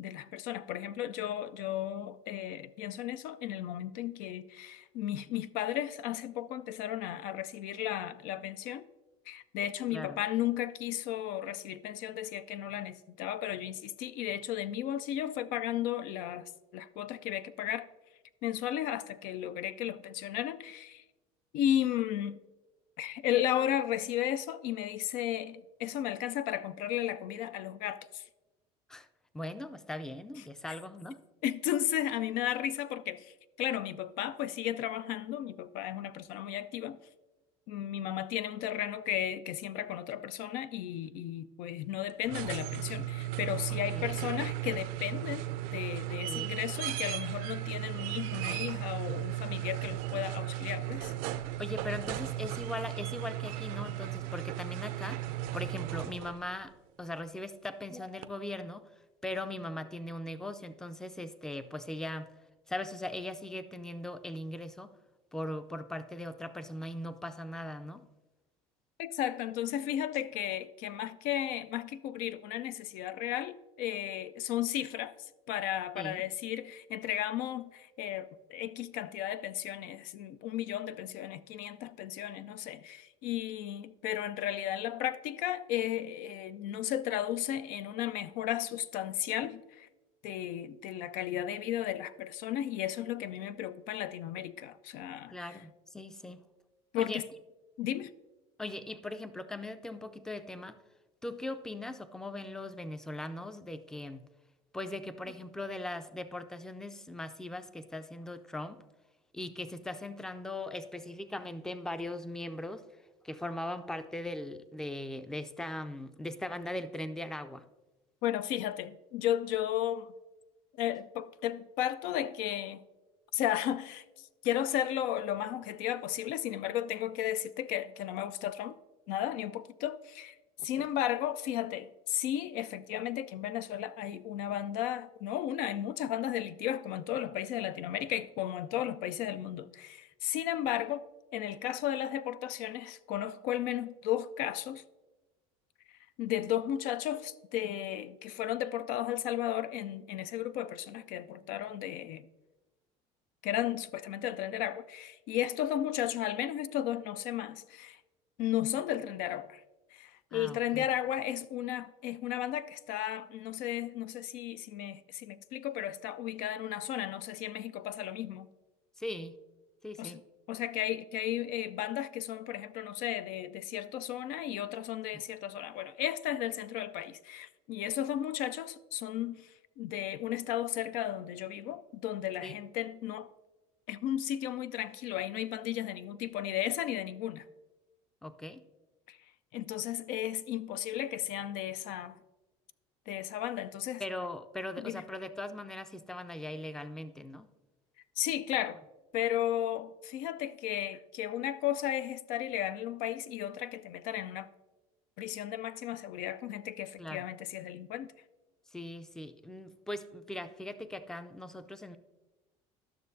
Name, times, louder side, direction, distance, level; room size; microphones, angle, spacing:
voice 1, 0.0-8.8 9.3-17.9 18.4-21.0 21.5-22.4 23.0-28.2 31.4-37.0 37.7-51.1 69.0-89.9 90.2-95.5 96.9-97.2 97.8-98.1 118.2-120.1 120.8-122.8 123.3-128.8 129.1-130.4 130.6-141.0 141.3-144.8 146.2-152.3 153.4-158.0 158.4-159.6 159.9-168.5 170.0-170.2 170.5-183.3 183.9-187.5 189.1-189.2 189.5-192.2 193.1-194.0 194.8-195.0 198.2-198.8 199.1-204.5 205.2-208.1, left 12 dB, 70° left, 0.4 m, -34 dB
voice 2, 29.3-31.2 43.7-44.1 46.2-46.6 51.6-58.9 59.2-62.3 62.7-64.9 65.3-68.1 76.0-76.2 95.3-96.4 97.0-97.2 98.6-100.8 101.2-104.2 104.7-108.8 109.3-112.8 113.2-117.7 130.6-131.0 160.3-160.8 169.0-169.4 169.8-170.2 182.4-182.6 188.2-188.6 194.0-197.5 207.0-207.2 208.7-212.0, left 1 dB, 5° left, 0.4 m, -40 dB
sound 1, 42.1-56.5 58.2-58.3, right 15 dB, 70° right, 0.5 m, -36 dB
12.0 x 6.3 x 2.7 m
supercardioid pair, 115°, 15 cm